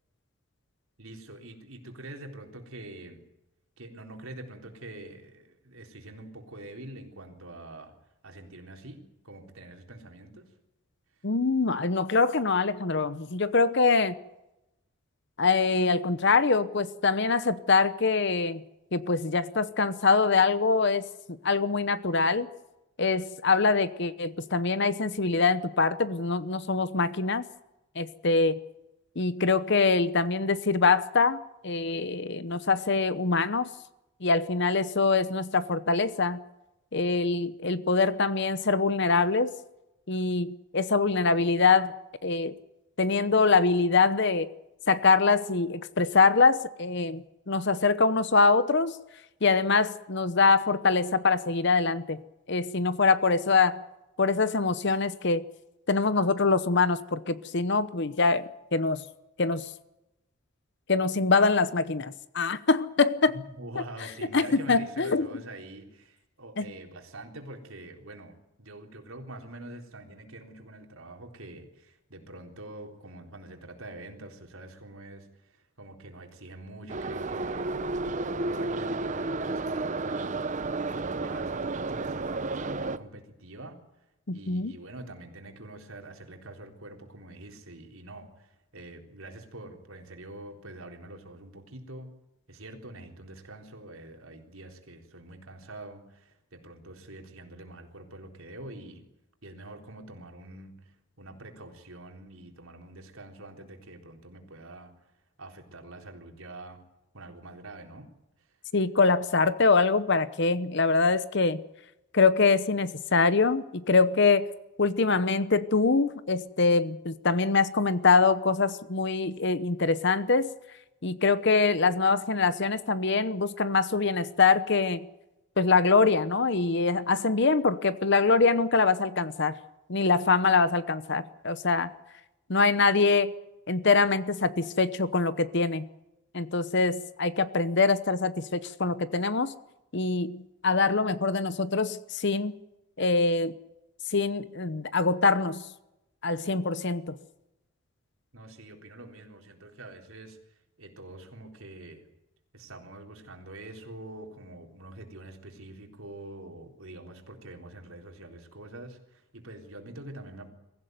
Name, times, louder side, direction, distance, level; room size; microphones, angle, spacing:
voice 1, 1.0-3.2 3.8-7.9 8.2-10.5 63.3-77.7 78.0-80.4 80.9-83.8 84.3-92.1 92.5-99.0 99.4-104.9 105.4-106.8 107.1-108.1 108.4-108.6 148.3-152.1 152.5-160.5, right 2 dB, 80° right, 3.9 m, -45 dB
voice 2, 11.2-14.2 15.4-18.6 18.9-21.0 21.4-22.5 23.0-27.4 28.0-28.6 29.2-33.7 34.2-36.4 36.9-39.5 40.1-41.9 42.2-42.6 43.0-44.5 44.9-49.0 49.4-52.2 52.5-53.8 54.2-55.4 55.9-59.1 59.4-59.6 60.9-63.3 64.3-65.3 66.6-66.7 84.3-84.7 108.7-111.6 112.1-114.5 114.8-120.5 121.0-125.1 125.6-129.5 129.9-131.9 132.5-133.3 133.7-135.9 136.3-139.5 139.9-142.5 143.0-143.6 144.1-145.6 146.2-147.2, left 4 dB, 55° left, 0.9 m, -24 dB
Subway metro underground, 76.9-83.0, right 3 dB, 35° right, 0.8 m, -31 dB
23.0 x 15.5 x 9.4 m
head